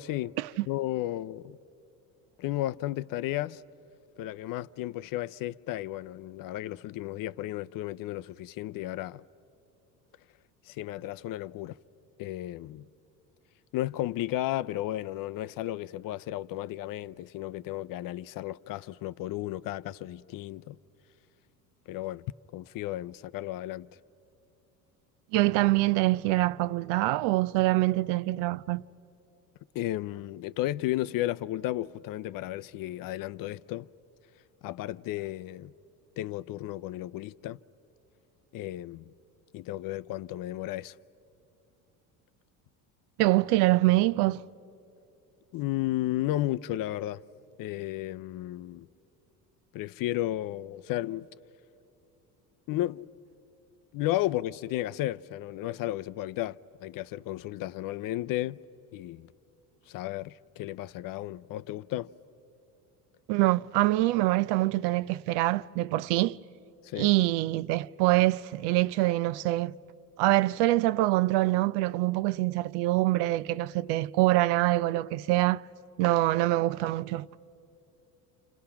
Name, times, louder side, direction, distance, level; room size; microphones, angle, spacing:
voice 1, 0.0-0.3 0.7-1.6 2.4-3.6 4.2-9.2 10.7-11.8 12.2-12.8 13.7-20.8 21.9-22.2 22.5-23.9 29.7-33.9 34.6-35.7 36.2-37.6 38.5-39.1 39.5-40.9 45.5-47.2 47.6-48.9 49.7-51.3 52.7-53.1 53.9-58.6 58.9-59.3 59.9-62.1 66.8-67.1, left 15 dB, 50° left, 0.5 m, -33 dB
voice 2, 25.3-28.8 43.2-44.4 63.3-66.4 67.0-69.7 70.2-75.6 76.0-77.3, right 18 dB, 70° right, 0.6 m, -25 dB
29.0 x 27.5 x 5.8 m
supercardioid pair, 90°, 43 cm